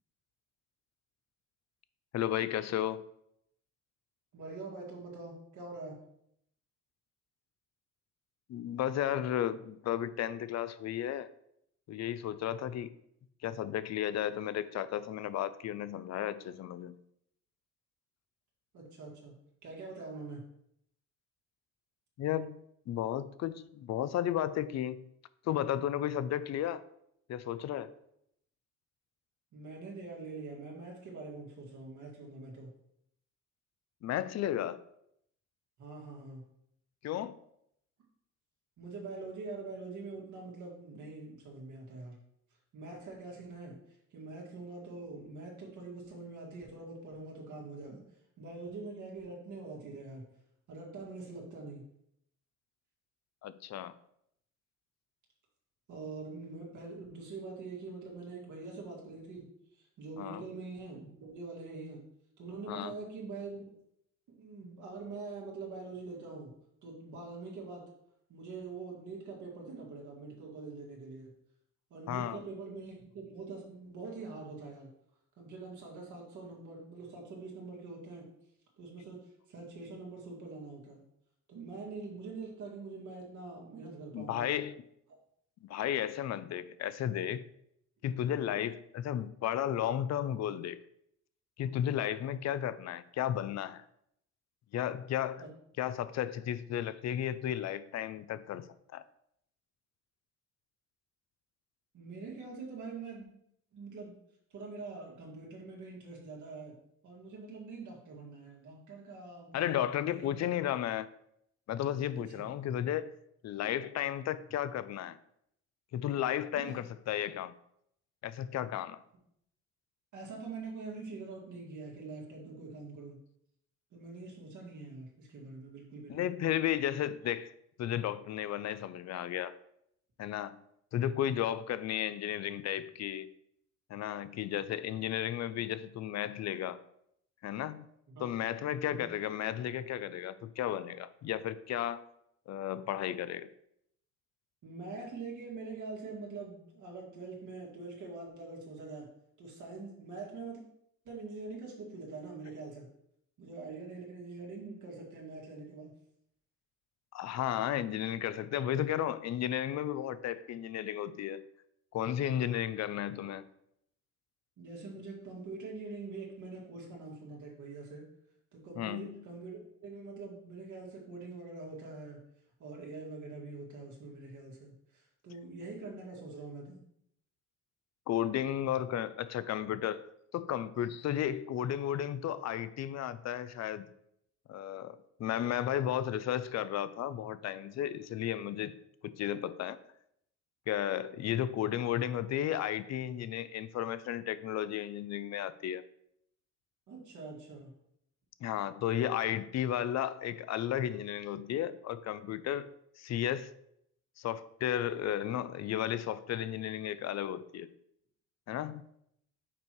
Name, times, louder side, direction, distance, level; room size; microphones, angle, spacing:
voice 1, 2.1-3.0 8.5-11.3 11.9-12.9 13.4-17.0 22.2-25.1 25.5-26.8 27.3-27.9 34.0-34.8 37.0-37.3 53.4-53.9 60.2-60.4 62.7-62.9 72.1-72.4 84.1-84.8 85.7-87.4 88.0-90.8 91.6-93.8 94.7-95.4 95.8-98.7 98.9-99.0 109.5-111.1 111.7-113.1 113.4-115.2 115.9-117.5 118.2-119.0 126.1-127.5 127.8-129.5 130.2-130.6 130.9-133.3 133.9-136.8 137.4-137.9 138.2-142.0 142.5-143.5 157.1-161.4 161.9-163.5 168.8-169.1 178.1-180.1 180.3-183.9 184.5-188.8 189.0-189.8 190.7-195.8 198.4-202.7 203.0-203.5 204.2-207.7 208.5-208.8, left 11 dB, 60° left, 0.5 m, -33 dB
voice 2, 4.3-6.0 18.7-19.3 19.6-20.4 29.5-32.7 35.8-36.4 38.8-42.2 42.7-43.8 44.1-48.0 48.4-50.2 50.7-51.8 55.9-59.5 60.0-62.0 62.4-63.6 64.4-66.5 66.8-67.8 68.3-71.3 71.9-74.9 75.4-78.3 78.8-79.2 79.5-81.0 81.5-84.5 95.4-95.5 101.9-103.3 103.7-104.1 104.5-106.8 107.0-110.5 112.1-112.5 116.5-116.8 120.1-123.2 123.9-126.3 138.1-138.2 138.9-139.0 144.6-149.1 149.4-150.6 151.1-152.9 153.4-155.9 164.6-168.1 168.5-172.2 172.6-176.8 196.9-197.7, right 3 dB, 75° right, 2.1 m, -44 dB
5.9 x 4.5 x 4.5 m
cardioid pair, 90°, 30 cm